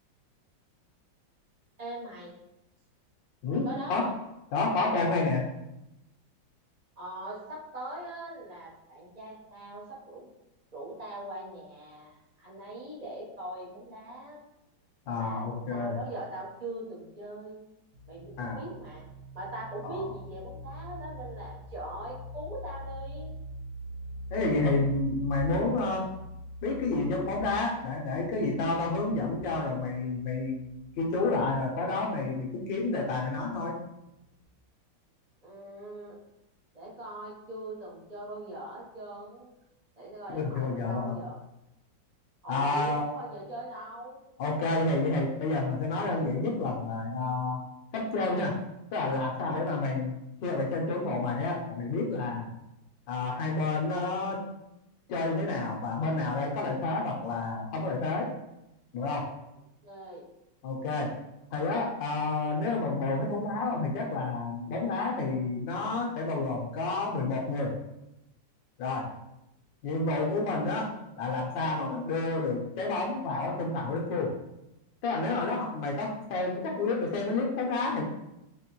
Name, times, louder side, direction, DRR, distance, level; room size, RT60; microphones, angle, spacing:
voice 1, 1.8-2.3 3.5-4.1 7.0-10.3 10.7-14.4 15.1-15.4 15.7-17.6 18.1-19.0 19.3-23.4 35.4-36.2 36.7-39.5 40.0-41.4 42.4-44.2 59.8-60.2, right 1 dB, 40° right, -6 dB, 0.5 m, -41 dB
voice 2, 3.4-4.1 4.5-5.5 15.1-16.0 18.4-18.6 19.8-20.1 24.3-26.1 26.6-30.6 31.0-33.8 40.3-41.1 42.5-43.1 44.4-47.6 47.9-48.6 48.9-52.5 53.1-54.4 55.1-58.3 58.9-59.3 60.6-61.2 61.5-67.7 68.8-69.1 69.8-70.9 71.2-74.3 75.0-78.0, left 3 dB, 75° left, -1 dB, 1.5 m, -30 dB
sound 1, 17.9-33.4, equal, 65° right, 1.3 m, -44 dB
4.4 x 3.1 x 2.9 m, 0.88 s
omnidirectional pair, 2.1 m